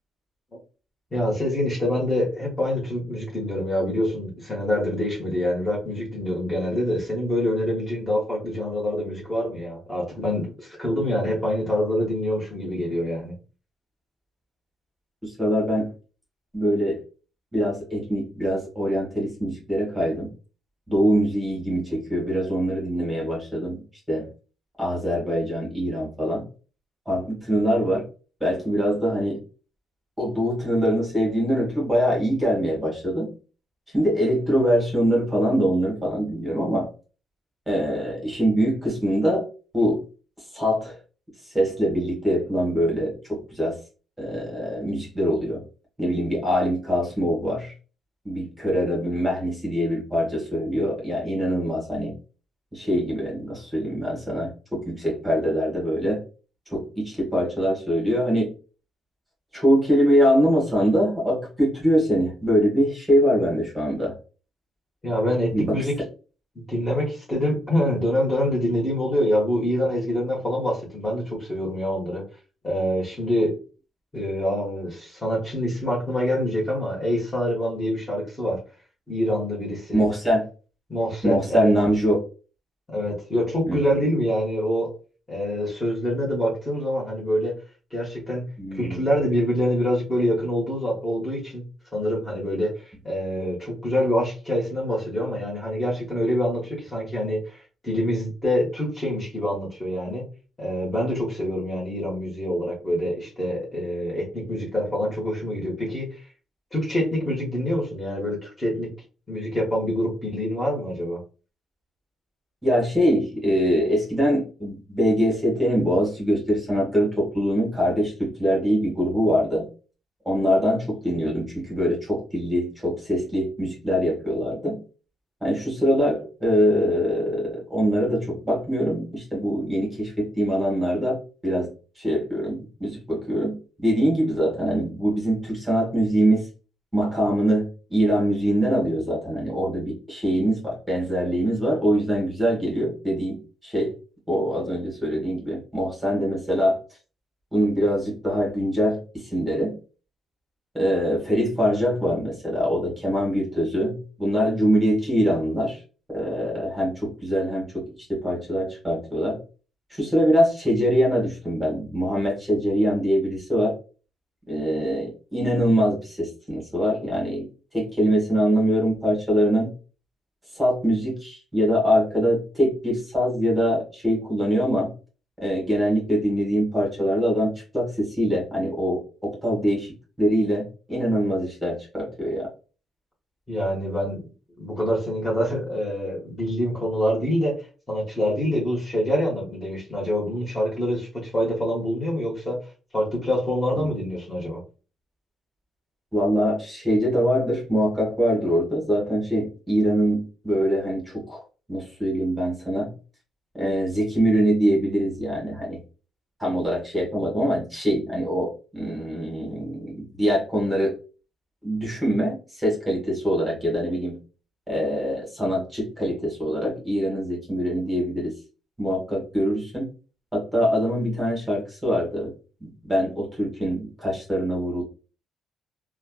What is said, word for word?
Ya Sezgin, işte ben de hep aynı tür müzik dinliyorum ya, biliyorsun senelerdir değişmedi yani, rock müzik dinliyordum genelde de. Senin böyle önerebileceğin daha farklı janralarda müzik var mı ya? Artık ben sıkıldım yani, hep aynı tarzları dinliyormuşum gibi geliyor yani. Bu sıralar ben böyle biraz etnik, biraz oryantalist müziklere kaydım. Doğu müziği ilgimi çekiyor. Biraz onları dinlemeye başladım. İşte Azerbaycan, İran falan. Farklı tınılar var. Belki biraz da hani o doğu tınılarını sevdiğimden ötürü bayağı iyi gelmeye başladı. Şimdi elektro versiyonları falan da onları falan dinliyorum ama eee, işin büyük kısmında bu salt sesle birlikte yapılan böyle çok güzel eee, müzikler oluyor. Ne bileyim, bir Alim Kasımov var. Bir Köre Rabin Mehnesi diye bir parça söylüyor. Yani inanılmaz, hani şey gibi, nasıl söyleyeyim ben sana, çok yüksek perdelerde böyle çok içli parçalar söylüyor. Hani çoğu kelimeyi anlamasan da akıp götürüyor seni. Böyle bir şey var bende şu anda. Ya ben Bir etnik bak müzik iste- dinlemek istedim. Dönem dönem de dinlediğim oluyor ya. Bu İran ezgilerinden falan bahsettim. Ben de çok seviyorum ya onları. Ee, şimdi e, a- sanatçının ismi aklıma gelmeyecek ama Ey Sarban diye bir şarkısı var. İranlı birisi. Mohsen, Mohsen, Mohsen evet. Namjo. Evet. Ya çok Hı güzel değil mi yani, o e, sözlerine de baktığım zaman hani böyle gerçekten hı. kültürler de birbirlerine birazcık böyle yakın olduğu za- olduğu için sanırım hani böyle e, çok güzel bir aşk hikayesinden bahsediyor ama yani hani gerçekten öyle bir anlatıyor ki sanki hani dilimizde Türkçeymiş gibi anlatıyor yani. E, ben de çok seviyorum yani İran müziği olarak, böyle işte e, etnik müzikler falan çok hoşuma gidiyor. Peki Türkçe etnik müzik dinliyor musun? Yani böyle Türkçe etnik müzik yapan bir grup bildiğin var mı acaba? Ya şey, e, eskiden B G S T'nin Boğaziçi Gösteri Sanatları Topluluğu'nun Kardeş Türküler diye bir grubu vardı. Onlardan çok dinliyordum çünkü böyle çok dilli, çok sesli müzikler yapıyorlardı. Hani şu sıralar e, onlara da çok bakmıyorum. İşte bu yeni keşfettiğim alanlarda biraz şey yapıyorum, müzik bakıyorum. Dediğin gibi zaten hani bu bizim Türk sanat müziğimiz makamını İran müziğinden alıyor zaten. Hani orada bir şeyimiz var, benzerliğimiz var. O yüzden güzel geliyor. Dediğim şey o, az önce söylediğin gibi. Mohsen de mesela bunun birazcık daha güncel isimleri. Ee, Ferit Farjak var mesela. O da keman virtüözü. Bunlar Cumhuriyetçi İranlılar. Ee, hem çok güzel hem çok içli parçalar çıkartıyorlar. Şu sıra biraz Şeceriyan'a düştüm ben. Muhammed Şeceriyan diye birisi var. Ee, inanılmaz bir ses tınısı var. Yani tek kelimesini anlamıyorum parçalarının. Salt müzik ya da arkada tek bir saz ya da şey kullanıyor ama e, genellikle dinlediğim parçalarda adam çıplak sesiyle, hani o oktav değişiklikleriyle inanılmaz işler çıkartıyor ya. Yani ben bu kadar senin kadar e, bildiğim konular değil de, sanatçılar değil de, bu Şeceryan'la mı demiştin acaba? Bunun şarkıları Spotify'da falan bulunuyor mu, yoksa farklı platformlardan mı dinliyorsun acaba? Valla şeyde de vardır, muhakkak vardır orada. Zaten şey, İran'ın böyle hani çok, nasıl söyleyeyim ben sana, e, Zeki Müren'i diyebiliriz yani. Hani tam olarak şey yapamadım ama şey, hani o hmm, diğer konuları düşünme, ses kalitesi olarak ya da ne bileyim e, sanatçı kalitesi olarak İran'ın Zeki Müren'i diyebiliriz. Muhakkak görürsün. Hatta adamın bir tane şarkısı vardı. Ben o Türk'ün kaşlarına vurul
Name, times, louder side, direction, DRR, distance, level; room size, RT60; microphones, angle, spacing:
voice 1, 1.1-13.3 65.0-65.9 66.7-72.2 72.6-73.5 74.1-78.6 79.1-80.0 80.9-81.7 82.9-84.9 85.3-87.5 87.9-88.5 88.7-91.6 91.9-100.2 100.6-106.2 106.7-108.9 109.3-111.2 183.5-184.3 184.6-187.5 187.9-192.6 192.9-194.6, equal, 20° left, -4 dB, 1.5 m, -25 dB
voice 2, 15.2-15.9 16.5-17.0 17.5-20.3 20.9-23.8 24.1-24.3 24.8-26.5 27.0-28.0 28.4-29.4 30.2-33.3 33.9-36.9 37.7-39.5 39.7-40.0 40.5-41.0 41.4-43.8 44.2-45.6 46.0-47.7 48.2-52.1 52.7-56.2 56.7-58.5 59.5-64.1 65.5-65.8 79.9-80.4 81.2-82.2 83.7-84.0 88.6-89.0 112.6-119.7 120.2-124.8 125.4-136.5 136.9-143.9 144.3-146.8 147.5-149.8 150.7-155.8 156.1-159.4 159.9-163.8 164.5-167.5 167.7-169.7 170.5-174.9 175.4-179.9 180.2-182.5 193.8-193.9 196.1-201.4 201.7-202.9 203.5-205.8 206.4-210.9 211.6-214.2 214.7-218.3 218.8-219.9 220.3-222.3 222.6-224.8, equal, 10° right, -3 dB, 1.5 m, -23 dB
3.2 x 2.3 x 2.3 m, 0.35 s
cardioid pair, 90°, 0 cm